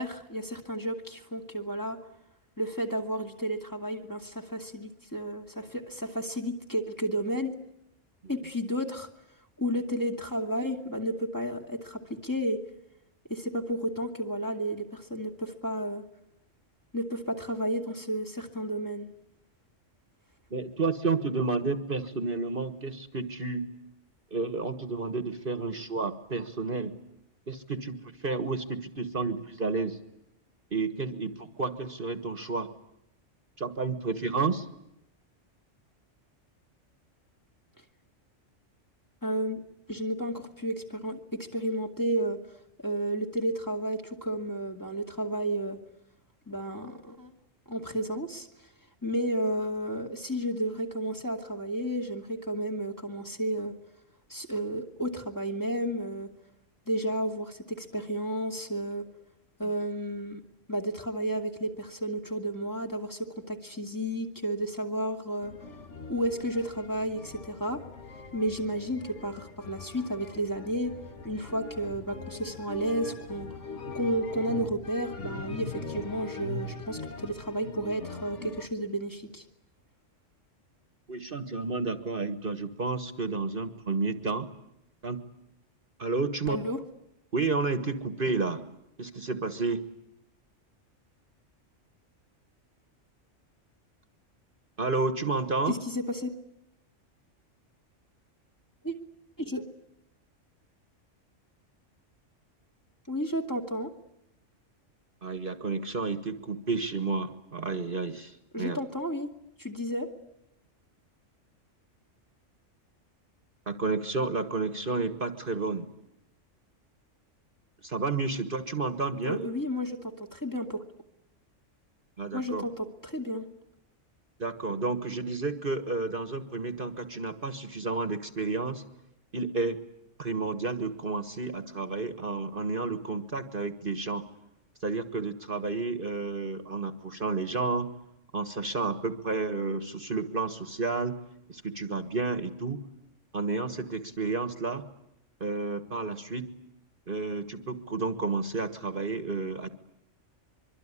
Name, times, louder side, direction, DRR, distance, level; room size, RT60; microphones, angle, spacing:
voice 1, 0.0-2.0 2.6-7.5 8.3-9.1 9.6-12.6 13.3-16.0 16.9-19.1 39.2-39.6 39.9-42.4 42.8-45.8 46.5-47.3 47.7-48.5 49.0-53.8 54.3-56.3 56.9-59.1 59.6-60.4 60.7-65.5 66.1-67.8 68.3-70.9 71.2-73.5 73.9-79.5 86.5-86.8 95.7-96.3 98.8-98.9 99.4-99.6 103.1-103.9 108.5-109.3 109.6-110.1 119.2-120.8 122.3-123.5, equal, 15° left, 2 dB, 2.5 m, -32 dB
voice 2, 20.5-23.6 24.3-26.9 27.5-28.0 28.2-30.0 30.7-32.7 33.6-34.7 59.6-59.7 81.1-84.5 85.0-85.2 86.0-86.6 87.3-88.6 89.0-89.9 94.8-95.8 105.2-108.8 113.7-115.9 117.8-119.4 122.2-122.6 124.4-128.8 129.3-129.8 130.2-134.2 134.8-137.9 138.3-141.2 141.5-142.8 143.3-144.8 145.4-146.5 147.1-149.7, right 3 dB, 45° right, 9 dB, 1.6 m, -31 dB
sound 1, 65.4-78.7, left 3 dB, 70° left, 2.2 m, -41 dB
25.0 x 23.5 x 10.0 m, 0.82 s
omnidirectional pair, 1.3 m